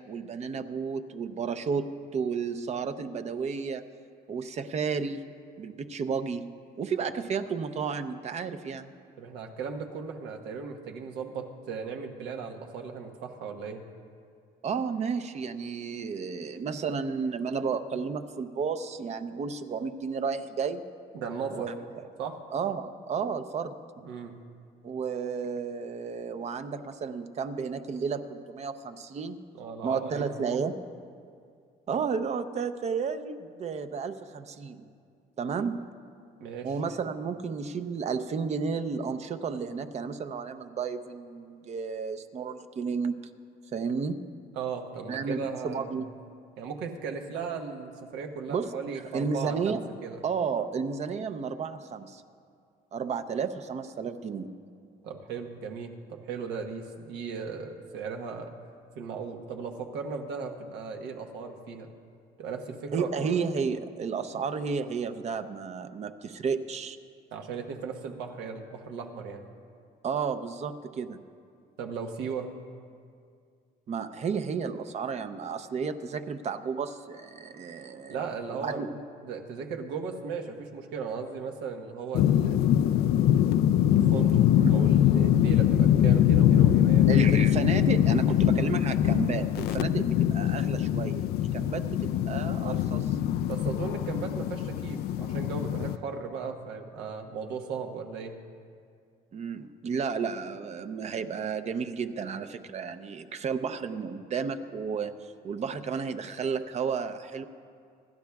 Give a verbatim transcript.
والبنانا بوت والباراشوت والسهرات البدوية والسفاري بالبيتش باجي، وفي بقى كافيهات ومطاعم انت عارف يعني. طب احنا على الكلام ده كله احنا تقريبا محتاجين نظبط نعمل بلان على الآثار اللي احنا بندفعها ولا ايه؟ اه ماشي يعني. مثلا ما انا بكلمك في الباص يعني قول سبعمية جنيه رايح جاي. ده و النفر صح؟ اه اه الفرد. امم و... وعندك مثلا الكامب هناك الليله ب تلتمية وخمسين، اه لو على نقعد ثلاث العيلة. ليالي اه نقعد ثلاث ليالي ب ألف وخمسين. تمام. ماشي. ومثلا ممكن نشيل ألفين جنيه الانشطه اللي هناك، يعني مثلا لو هنعمل دايفنج، سنوركلينج، فاهمني، اه طب ما نعمل كده بيتش باجي. يعني ممكن تكلف لها السفرية كلها بص حوالي أربعة الميزانيه خمسة كده. اه الميزانيه من أربعة ل خمسة، أربعة آلاف ل خمسة آلاف جنيه. طب حلو جميل، طب حلو ده دي دي آه، سعرها في المعقول. طب لو فكرنا في دهب تبقى ايه الأسعار فيها؟ تبقى نفس هي الفكرة هي ولا هي الاسعار هي هي في دهب ما ما بتفرقش. عشان الاتنين في نفس البحر يعني البحر الأحمر يعني؟ اه بالظبط كده. طب لو سيوة؟ ما هي هي الاسعار يعني، اصل هي التذاكر بتاع جو باص لا اللي آه، هو عادي. ت- تذاكر جو بس ماشي مفيش مشكلة، أنا قصدي مثلا اللي هو ال- الفندق أو الليلة تبقى بكام هنا وهنا وهنا يعني. ال- الفنادق انا كنت بكلمك على الكامبات، الفنادق بتبقى اغلى شويه، الكامبات بتبقى ارخص. بس أظن الكامبات ما فيهاش تكييف عشان الجو بيبقى هناك حر بقى فيبقى الموضوع صعب ولا إيه؟ مم. لا لا، هيبقى جميل جدا على فكره، يعني كفايه البحر اللي قدامك و... والبحر كمان هيدخل لك هواء حلو.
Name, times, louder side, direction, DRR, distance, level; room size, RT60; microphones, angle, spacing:
voice 1, 0.1-1.9 2.1-3.8 4.3-5.2 5.6-6.4 6.8-8.9 14.6-20.8 21.5-21.9 22.5-23.8 24.8-29.4 29.8-30.7 31.9-34.9 35.4-35.8 36.6-43.2 43.7-44.2 45.1-46.1 48.5-48.7 49.1-49.8 50.2-52.2 52.9-54.5 62.9-67.0 70.0-71.2 73.9-78.3 78.6-79.0 84.5-84.7 87.1-93.2 99.3-107.4, right 5 dB, 40° right, 9 dB, 0.6 m, -32 dB
voice 2, 9.2-13.8 21.1-21.7 22.2-22.3 24.0-24.3 29.6-30.7 36.4-36.7 44.5-46.0 46.6-50.2 55.0-58.5 58.9-61.9 62.4-63.3 67.3-69.4 71.8-72.5 78.1-78.9 79.2-82.6 83.3-83.4 83.9-87.1 93.5-98.4, right 5 dB, 85° right, 3 dB, 1.2 m, -37 dB
sound 1, 82.1-96.0, left 11 dB, 70° left, 0.4 m, -23 dB
26.0 x 11.5 x 2.3 m, 2.2 s
cardioid pair, 110°, 17 cm